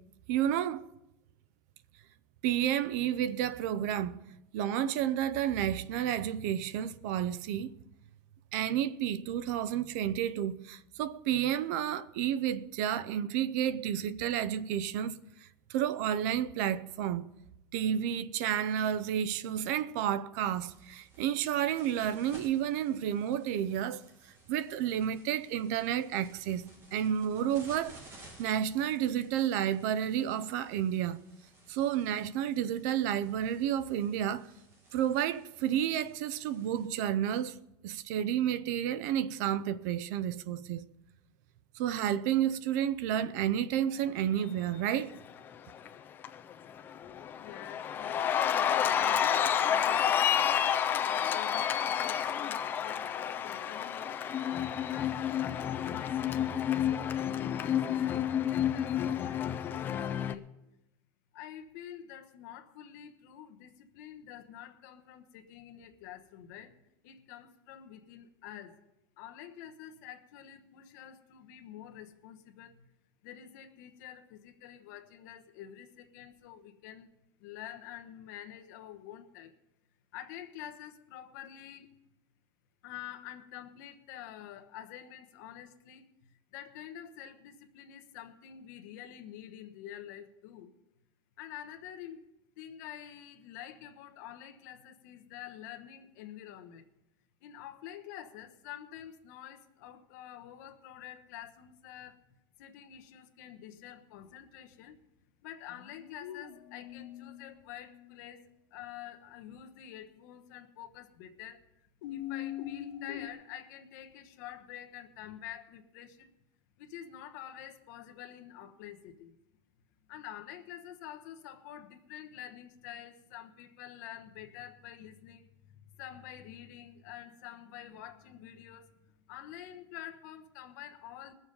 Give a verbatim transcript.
You know, P M E Vidya program launched under the National Education Policy N E P twenty twenty-two. So P M uh, E-Vidya integrate digital educations through online platform, T V channels, issues and podcasts, ensuring learning even in remote areas with limited internet access. And moreover, National Digital Library of uh, India. So National Digital Library of India provide free access to book journals, study material and exam preparation resources. So helping students learn anytime and anywhere, right? I feel that's not fully true. Discipline does not come from sitting in a classroom, right? It comes from within us. Online classes actually push us to be more responsible. There is a teacher physically watching us every second so we can learn and manage our own time. Attend classes properly uh, and complete uh, assignments honestly. That kind of self discipline is something we really need in real life too. And another im- thing I like about online classes is the learning environment. In offline classes, sometimes noise, out, uh, overcrowded classrooms, or sitting issues can disturb concentration. But online classes, I can choose a quiet place, uh, use the headphones, and focus better. If I feel tired, I can take a short break and come back refreshed, which is not always possible in offline settings. And online classes also support different learning styles. Some people learn better by listening, some by reading, and some by watching videos. Online platforms combine all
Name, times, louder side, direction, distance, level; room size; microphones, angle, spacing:
voice 1, 0.3-0.9 2.4-7.7 8.5-15.1 15.4-17.3 17.7-24.1 24.5-26.6 26.9-28.0 28.4-31.2 31.7-34.5 34.9-37.6 37.8-40.9 41.7-45.2, right 10 dB, 50° right, 0.5 m, -31 dB
sound 1, 20.3-36.9, right 1 dB, 25° right, 2.0 m, -57 dB
Cheering, 45.5-45.9 46.2-60.3, left 9 dB, 20° left, 0.4 m, -30 dB
voice 2, 47.4-50.5 51.0-54.4 54.9-60.5 61.3-66.7 67.0-68.8 69.2-72.8 73.2-77.1 77.4-79.5 80.1-81.9 82.8-90.7 91.4-92.2 92.6-96.9 97.4-102.3 102.6-105.0 105.4-111.6 112.1-116.3 116.8-119.4 120.1-125.5 126.0-128.9 129.3-131.3, left 11 dB, 55° left, 1.1 m, -48 dB
sound 2, 105.7-108.3 112.0-113.3, left 12 dB, 80° left, 0.9 m, -42 dB
20.5 x 7.1 x 5.3 m
supercardioid pair, 175°, 11 cm